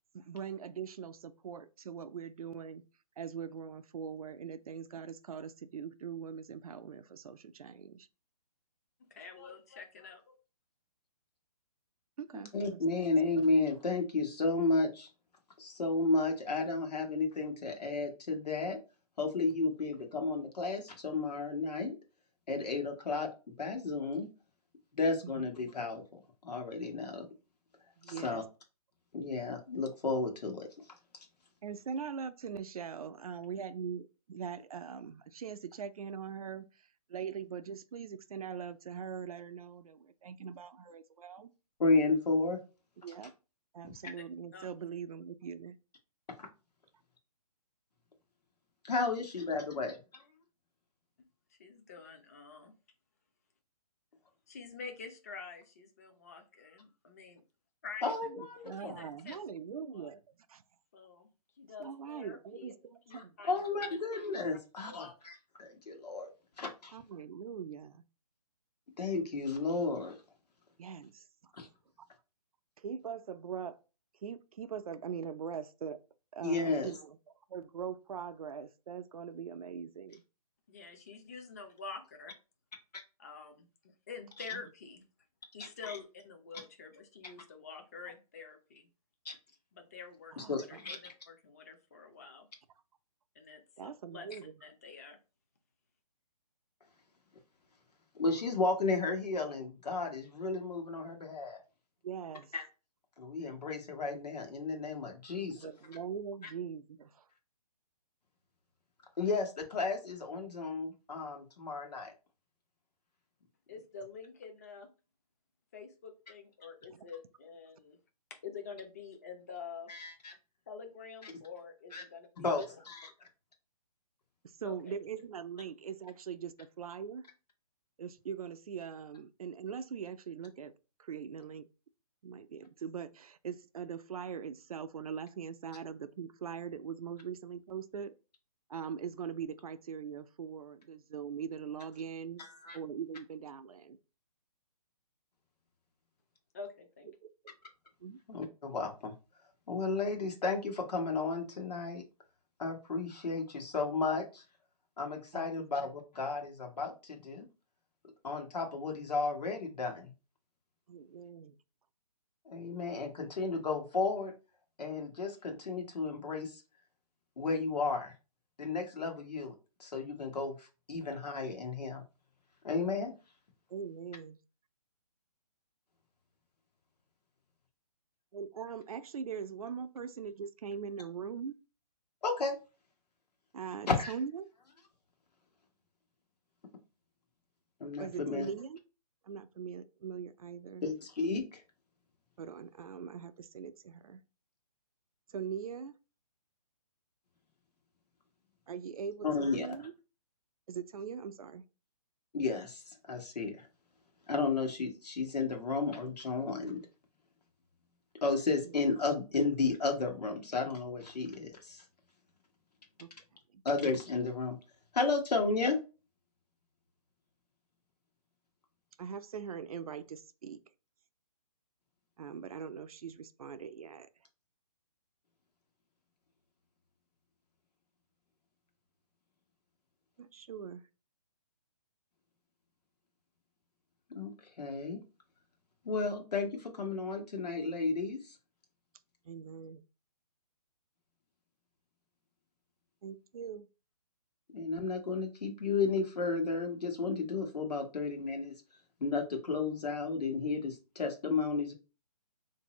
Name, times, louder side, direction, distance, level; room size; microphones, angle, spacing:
voice 1, 0.1-2.8 3.2-8.1 12.2-13.6 25.2-25.5 28.0-28.4 31.6-36.6 37.1-41.5 43.0-43.3 43.7-45.8 58.3-60.2 60.5-60.6 61.8-63.3 66.9-68.0 70.8-71.2 72.8-73.8 74.2-76.0 76.3-77.2 77.5-80.2 84.5-84.6 90.3-90.8 93.8-94.5 102.0-102.5 105.4-107.2 124.6-127.3 128.0-130.7 131.0-131.7 132.2-138.1 138.7-142.4 142.7-144.0 148.0-148.2 155.3-155.8 160.9-161.6 173.7-174.4 178.3-181.5 183.5-184.5 188.0-188.8 189.2-190.9 192.4-194.2 195.3-195.9 198.7-199.9 200.7-201.6 208.6-208.8 213.0-213.1 213.5-213.6 219.0-220.6 222.2-224.1 230.2-230.8 239.3-239.8 243.0-243.7, right 7 dB, 65° right, 0.4 m, -42 dB
voice 2, 9.1-10.3 44.2-44.3 44.5-44.7 51.5-52.7 54.5-57.4 57.8-58.1 58.8-59.4 59.9-60.1 60.9-61.3 61.6-62.7 63.1-64.0 64.9-65.1 80.7-82.3 83.2-85.0 85.5-88.9 89.7-90.4 90.7-91.0 91.3-92.5 93.4-94.3 94.6-95.2 113.7-114.9 115.7-118.0 118.3-119.9 120.7-122.6 124.6-125.0 146.5-147.1, left 5 dB, 25° left, 0.4 m, -47 dB
voice 3, 12.5-15.1 15.6-18.8 19.2-22.0 22.5-24.3 24.9-27.3 28.1-28.4 29.1-30.7 41.8-42.6 46.4-46.5 48.8-50.2 58.0-59.0 63.4-65.3 65.6-66.3 66.6-66.9 69.0-70.2 71.6-71.7 76.4-76.9 89.2-89.3 90.4-91.0 98.2-101.6 102.5-102.6 103.2-105.7 109.2-112.1 119.9-120.3 121.9-122.0 122.4-123.1 142.4-142.8 148.3-149.1 149.7-152.0 152.6-154.4 155.0-157.5 158.2-160.1 162.5-164.3 164.8-166.6 167.4-168.1 168.6-169.5 169.8-172.0 172.6-173.1 182.2-182.6 183.9-184.1 187.8-188.5 190.8-191.6 199.2-199.8 202.3-203.7 204.3-206.8 208.2-211.8 213.6-214.6 214.9-215.8 234.1-234.3 234.6-235.0 235.8-238.4 244.5-248.6 249.0-251.7, left 3 dB, 85° left, 1.2 m, -33 dB
3.9 x 2.6 x 2.9 m
hypercardioid pair, 165°, 20 cm